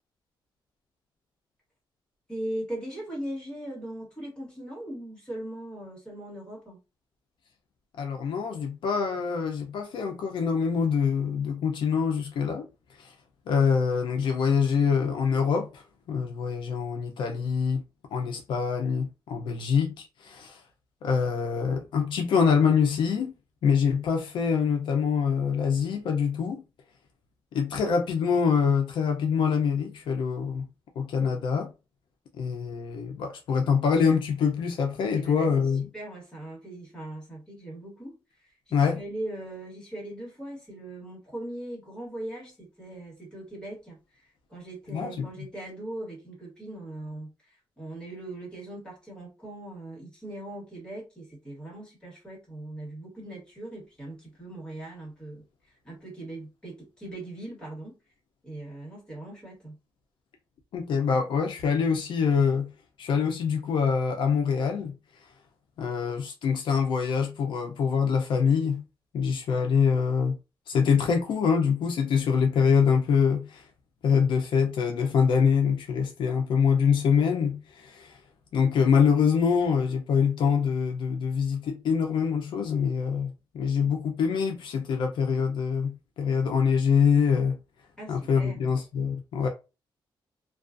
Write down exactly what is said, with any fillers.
Et t'as déjà voyagé euh, dans tous les continents ou seulement, euh, seulement en Europe? Alors non, j'ai pas, j'ai pas fait encore énormément de, de continents jusque-là. Euh, donc j'ai voyagé euh, en Europe, Euh, j'ai voyagé en Italie, en Espagne, en Belgique, euh, un petit peu en Allemagne aussi, mais j'ai pas fait euh, notamment euh, l'Asie, pas du tout. Et très rapidement, euh, très rapidement l'Amérique, je suis allé au, au Canada. Et bah, je pourrais t'en parler un petit peu plus après. Et Eh toi, ben, c'est euh, super, ouais, c'est un pays, enfin, c'est un pays que j'aime beaucoup. J'y suis ouais, allée, euh, j'y suis allée deux fois et c'est le, mon premier grand voyage, c'était, c'était au Québec. Quand ouais, j'étais, quand j'étais ado avec une copine, on, on a eu le- l'occasion de partir en camp euh, itinérant au Québec et c'était vraiment super chouette. On a vu beaucoup de nature et puis un petit peu Montréal, un peu, un peu Québec, Québecville, pardon. Et euh, non, c'était vraiment chouette. ok, bah ouais, je suis allé aussi, euh, je suis allé aussi du coup à, à Montréal. Euh, donc c'était un voyage pour, euh, pour voir de la famille. J'y suis allé, euh, c'était très court, hein, du coup c'était sur les périodes un peu, période de fête, euh, de fin d'année, donc je suis resté un peu moins d'une semaine. Donc euh, malheureusement, euh, j'ai pas eu le temps de, de, de visiter énormément de choses, mais, euh, mais j'ai beaucoup aimé. Et puis c'était la période, euh, période enneigée, euh, Ah, un peu super. ambiance, euh, ouais.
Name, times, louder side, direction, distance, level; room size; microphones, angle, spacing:
voice 1, 2.3-6.8 35.1-35.5 35.9-55.4 55.8-57.9 58.4-59.7 88.0-88.7, right 1 dB, 10° left, 1.3 m, -40 dB
voice 2, 8.0-12.7 13.0-13.1 13.5-17.8 18.1-20.6 21.0-23.3 23.6-26.6 27.5-30.7 31.0-31.7 32.4-35.9 38.7-39.0 44.9-45.3 60.7-62.7 63.0-64.9 65.8-68.8 69.1-70.4 70.7-73.7 74.0-78.2 78.5-87.6 88.1-89.5, left 6 dB, 70° left, 0.5 m, -25 dB
2.4 x 2.3 x 2.4 m
wide cardioid pair, 175°, 9 cm